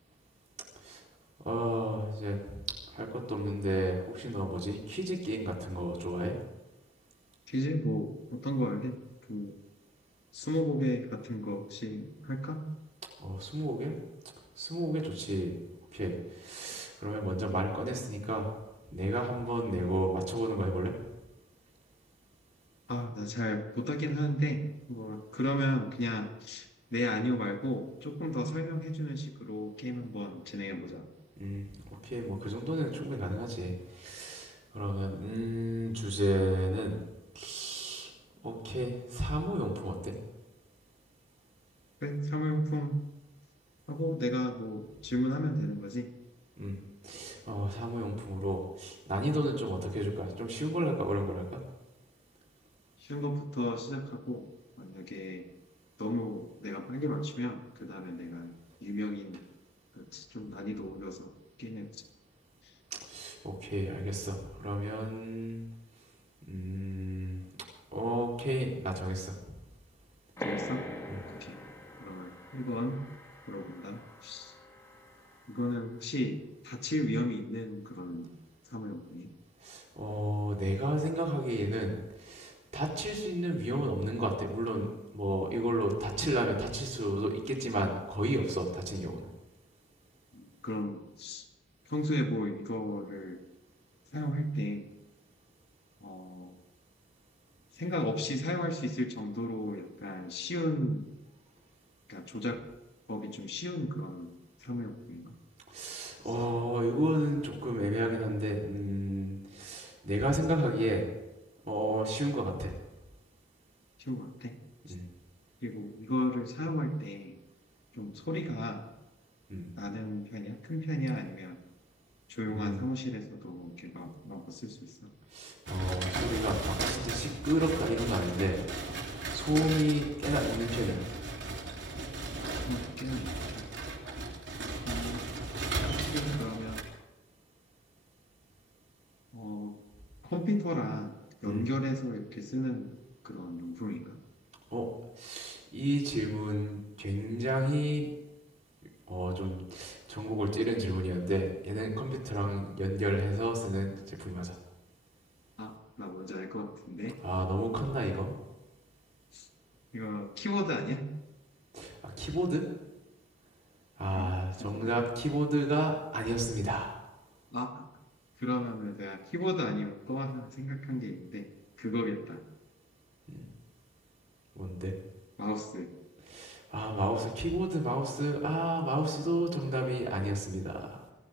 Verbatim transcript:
어, 이제 할 것도 없는데 혹시 너 뭐지? 퀴즈 게임 같은 거 좋아해? 퀴즈 뭐 어떤 거 할게? 그 스무고개 같은 거 혹시 할까? 어, 스무고개? 스무고개 좋지. 오케이. 그러면 먼저 말 꺼냈으니까 내가 한번 내고 맞춰보는 거 해볼래? 아, 나 잘 못하긴 하는데 뭐 그러면 그냥 네 아니요 말고 조금 더 설명해주는 식으로 게임 한번 진행해보자. 음, 오케이. 뭐 그 정도는 충분히 가능하지. 그러면 음, 주제는 오케이. 사무용품 어때? 그래, 사무용품 하고 내가 뭐 질문하면 되는 거지? 음, 어, 사무용품으로 난이도는 좀 어떻게 해줄까? 좀 쉬운 걸로 할까? 어려운 걸로 할까? 쉬운 것부터 시작하고 만약에 너무 내가 빨리 맞추면 그 다음에 내가 유명인 좀 난이도 올려서 게임해보자. 오케이, 알겠어. 그러면 음, 오케이. 나 정했어. 되겠어? 오케이. 그러면 일 번 물어본다. 이거는 혹시 다칠 위험이 있는 그런 사무용품이? 어, 내가 생각하기에는 다칠 수 있는 위험은 없는 것 같아. 물론 뭐 이걸로 다치려면 다칠 수도 있겠지만 거의 없어, 다치는 경우는. 그럼 평소에 뭐 이거를 사용할 때 어, 생각 없이 사용할 수 있을 정도로 약간 쉬운, 그러니까 조작법이 좀 쉬운 그런 사무용품인가? 어, 이거는 조금 애매하긴 한데 음, 내가 생각하기에 어, 쉬운 것 같아. 쉬운 것 같아? 음, 그리고 이거를 사용할 때 좀 소리가 음, 나는 편이야? 큰 편이야? 아니면 조용한 음. 사무실에서도 이렇게 막, 막 쓸 수 있어? 어, 소리가 막 진짜 시끄럽다 이런 건 아닌데 소음이 꽤나 있는 편이야. 음, 꽤나 있다. 음, 그러면 어, 컴퓨터랑 음. 연결해서 이렇게 쓰는 그런 용품인가? 어, 이 질문 굉장히 어, 좀 전곡을 찌른 질문이었는데 얘는 컴퓨터랑 연결해서 쓰는 제품이 맞아. 아, 나 뭔지 알 것 같은데. 아, 너무 컸나 이거? 이거 키보드 아니야? 아, 키보드? 아, 정답 키보드가 아니었습니다. 아, 그러면은 내가 키보드 아니면 또 하나 생각한 게 있는데 그거겠다. 뭔데? 마우스. 아, 마우스, 키보드 마우스. 아, 마우스도 정답이 아니었습니다.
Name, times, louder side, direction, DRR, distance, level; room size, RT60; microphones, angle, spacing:
voice 1, 1.4-2.4 2.9-6.4 13.2-14.0 14.6-15.6 15.9-18.5 18.9-21.0 31.4-31.7 32.0-37.0 37.3-38.1 38.4-40.2 46.6-46.8 47.0-51.6 63.1-65.6 66.5-67.4 67.9-69.3 71.1-71.2 79.6-89.3 105.7-111.1 111.6-112.7 114.9-115.0 119.5-119.7 122.5-122.9 125.3-128.6 129.0-131.0 141.4-141.6 144.7-144.9 145.2-148.1 149.1-154.6 157.2-158.4 161.7-162.6 164.0-167.0 173.3-173.4 174.6-174.9 176.3-181.0, right 1 dB, 35° right, -1 dB, 4.0 m, -32 dB
voice 2, 7.5-9.0 9.3-9.6 10.3-12.6 22.9-31.1 42.0-43.0 43.9-46.1 53.0-54.5 54.8-55.5 56.0-58.6 58.8-59.4 59.9-61.3 61.6-62.0 70.4-70.9 71.3-71.6 72.0-73.0 73.5-74.5 75.5-78.3 78.7-79.3 90.3-91.5 91.9-93.4 94.1-94.9 96.0-96.6 97.7-101.1 102.1-102.6 103.1-104.3 104.6-105.4 114.1-114.5 115.6-117.4 117.9-118.9 119.8-121.6 122.3-125.1 132.4-133.7 134.8-135.2 135.9-136.8 139.3-139.8 140.2-143.0 143.2-144.2 155.6-157.2 159.3-159.5 159.9-161.1 164.1-164.3 164.6-164.9 167.5-167.9 168.4-171.5 171.8-172.4 175.4-175.9, left 1 dB, 60° left, 4 dB, 2.2 m, -34 dB
sound 1, 70.4-75.6, left 1 dB, 15° left, 3.1 m, -43 dB
sound 2, 125.7-136.8, right 2 dB, 75° right, 3.5 m, -36 dB
27.0 x 14.5 x 3.7 m, 1.0 s
head